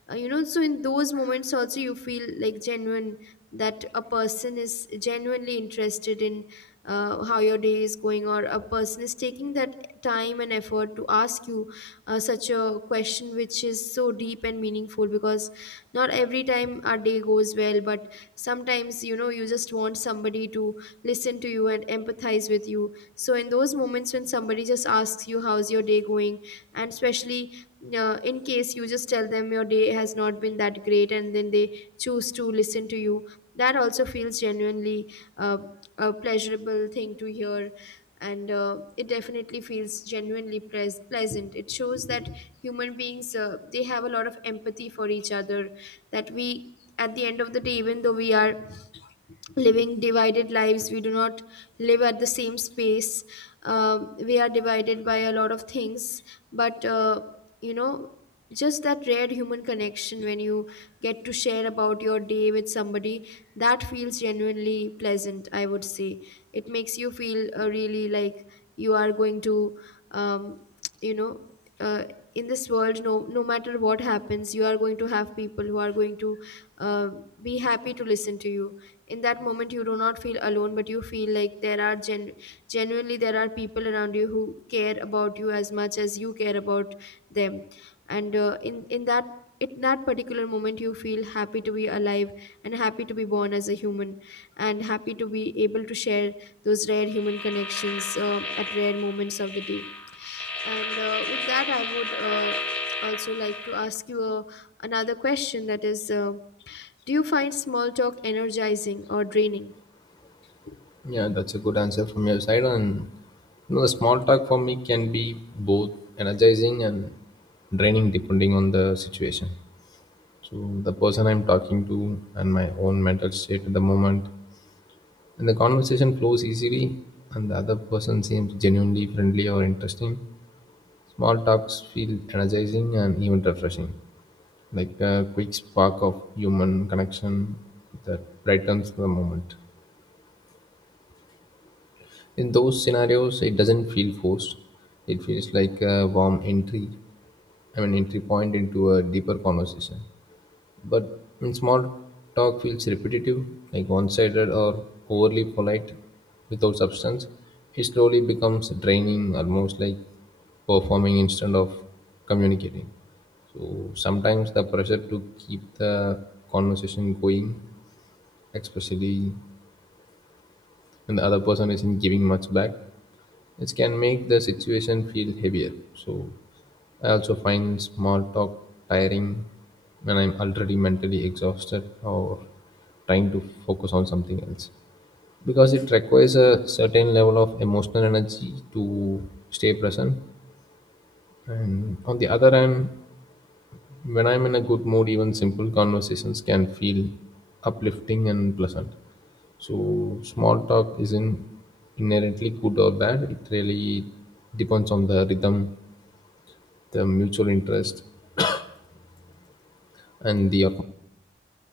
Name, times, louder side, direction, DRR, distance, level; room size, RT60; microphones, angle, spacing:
voice 1, 0.0-3.2 3.5-9.7 10.0-22.9 23.2-33.2 33.6-35.7 36.0-46.6 47.0-48.8 49.6-57.2 57.6-58.0 58.5-68.3 68.8-70.6 71.0-71.4 71.8-72.1 72.4-78.7 79.1-89.3 89.6-99.8 100.2-102.6 103.0-106.4 106.7-109.7, left 3 dB, 65° left, 12 dB, 0.7 m, -26 dB
sound 1, 97.1-103.9, left 3 dB, 5° left, 1.2 m, -33 dB
voice 2, 111.0-113.1 113.7-115.9 116.2-117.1 117.7-119.5 120.5-124.2 125.4-126.9 127.3-130.2 131.2-133.9 134.7-137.6 138.1-138.2 138.4-139.4 142.1-144.5 145.1-146.9 147.7-150.0 150.8-151.1 151.4-151.9 152.4-154.8 155.1-156.0 156.5-157.2 157.7-160.0 160.7-161.7 162.3-162.9 163.5-166.2 166.5-167.6 168.5-169.4 171.1-172.7 173.6-176.3 177.0-178.5 178.9-179.4 180.0-182.4 183.1-184.7 185.4-189.3 189.5-190.2 191.5-192.9 194.0-197.1 197.6-198.9 199.6-201.4 202.0-204.1 204.5-205.7 206.9-207.9 208.4-208.7 210.2-210.8, left 1 dB, 20° left, 8 dB, 0.9 m, -23 dB
24.0 x 16.5 x 8.0 m, 0.80 s
head